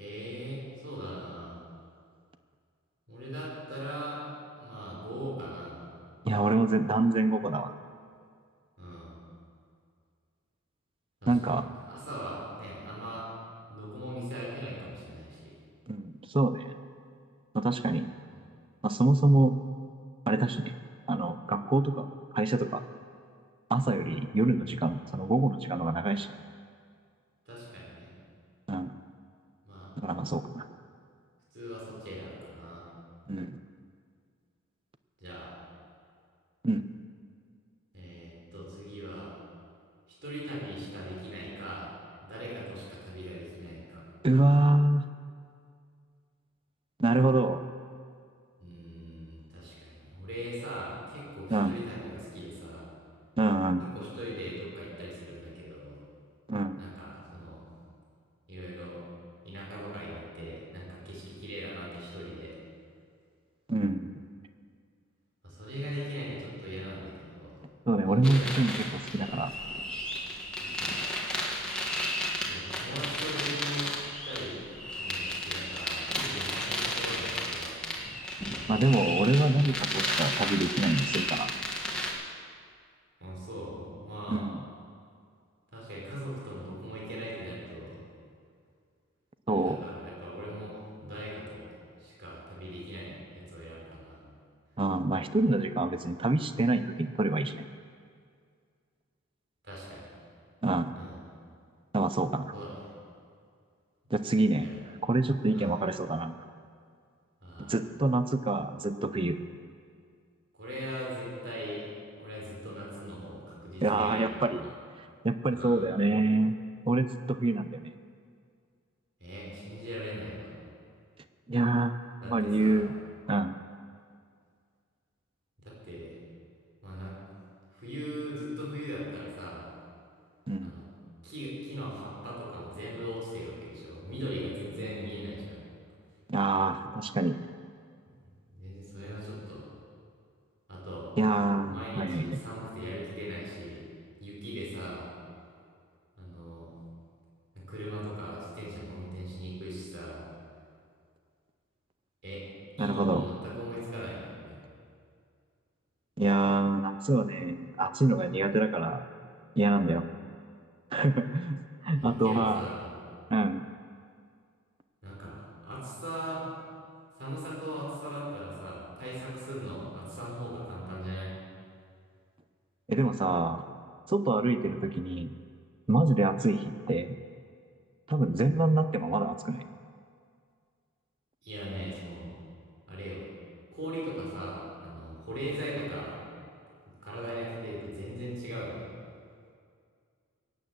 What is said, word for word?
えー、そうだな。俺だったら、まあ、ごかな。いや、俺もぜ断然午後だわ。うん。なんか、確かにな。朝はね、あんま、どこも店開いてないかもしれないし。うん、そうね。まあ、確かに、まあ、そもそも、あれだしね、あの、学校とか会社とか、朝より夜の時間、その午後の時間の方が長いしね。確かにね。うん。まあ、だからまあそうかな。普通はそっち選ぶかな。うん。じゃあ、うん。えーっと、次は、一人旅しかできないか、誰かとしか旅ができないか。うわー、なるほど。うーん、確かに。俺さ、結構うん。一人旅が好きでさ、うんうん。結構一人でどっか行ったりするんだけど、うん。なんか、その、いろいろ田舎とかに行って、なんか景色綺麗だなって一人で、うん。まあそれができないとちょっと嫌なんだけど、そうね、俺も一人結構好きだから。でも友達と旅行に行ったりするのが好きだから、一人で回れることが多いかも。まあでも、俺は何かとしか旅できないにするかな。あ、そうまうん。あ、確かに家族ともどこも行けないってなると、あれだそからやっぱ俺も誰かとしか旅できないやつを選ぶかな。う。うん。まあ一人の時間は別に旅してない時に取ればいいしね。確かに。うん。まうん。あそうかな。そうだね。じゃあ次ね。じゃこれちょっと意見分かれそうだな。ずっあ、あと夏か、ずっと冬。いこれは絶対、俺はずっと夏の方を確実にやー、やっぱり、選ぶかな。やっぱりそうだようん。ね。俺ずっと冬なんだよね。えー信じられないわ。いやー、まあだって理由、さ、うん。だって、まあな、冬、ずっと冬だったらさ、うん。あの、木、木の葉っぱとかも全部落ちてるわけでしょ。緑が全然見えないじゃん。ああ、確かに。全然それはちょっと、あと、いやー、毎日はいはいはい。寒くてやる気出ないし、雪でさ、あの、車とか自転車も運転しにくいしさ、え、いいものなるほど。全く思いつかないな、俺。いやー、夏はね、暑いのが苦手だから嫌なんだよ。あとでもは、さ、うん、なんか、暑さ、寒さと暑さだったらさ、対策すんの暑さの方が簡単じゃない？え、でもさ、外歩いてるときに、マジで暑い日って、多分全裸になってもまだ暑くない？いやね、その、あれよ、氷とかさ、あの、保冷剤とか体に当ててると全然違うのよ。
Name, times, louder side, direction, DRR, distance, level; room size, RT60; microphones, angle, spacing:
voice 1, 0.0-1.6 3.1-4.2 4.5-5.9 8.8-9.2 11.2-13.2 13.7-15.5 27.5-28.1 29.6-29.9 31.5-32.9 35.2-35.5 37.9-39.3 40.2-41.9 42.2-44.1 48.6-52.8 53.9-56.0 56.8-57.6 58.5-59.0 59.4-62.5 65.4-67.5 68.0-68.5 70.6-71.0 72.5-74.6 75.0-77.8 83.2-84.5 85.7-88.0 89.5-91.7 92.0-94.2 99.6-100.1 100.9-101.2 102.5-102.7 104.6-104.8 105.5-105.8 107.4-107.7 110.6-111.8 112.2-114.7 115.5-115.8 119.2-120.5 122.2-122.8 125.6-126.2 126.8-127.1 127.7-129.6 130.6-130.8 131.2-135.6 138.5-139.7 140.7-141.1 141.7-143.8 144.2-145.0 146.2-146.7 147.5-150.2 152.2-152.4 152.8-154.6 162.0-162.9 165.0-166.5 167.2-171.3 181.4-182.3 182.9-183.2 183.7-186.2 187.0-188.9, equal, 55° right, -4 dB, 4.9 m, -40 dB
voice 2, 6.2-7.7 11.3-11.7 15.9-16.7 17.5-18.1 18.8-19.5 20.3-20.7 21.1-22.1 22.3-22.8 23.7-26.3 28.7-29.0 30.0-30.7 33.3-33.6 36.6-36.8 44.2-45.1 47.0-47.6 51.5-51.8 53.4-53.9 56.5-56.8 63.7-64.1 67.9-69.5 78.7-81.5 84.3-84.6 89.5-89.8 94.8-97.7 100.6-100.9 101.9-102.5 104.1-104.7 105.0-106.3 107.6-109.4 113.8-114.6 115.2-116.6 116.9-117.9 121.5-122.9 123.3-123.5 130.5-130.7 136.3-137.4 141.2-142.4 152.8-153.2 156.2-159.0 159.6-160.1 160.9-162.6 163.3-163.7 172.9-173.7 174.1-175.3 175.9-177.2 178.1-179.6, right 2 dB, 25° right, 11 dB, 0.5 m, -26 dB
sound 1, 68.2-82.1, left 1 dB, 5° left, 1.6 m, -33 dB
17.0 x 9.5 x 7.5 m, 2.2 s
head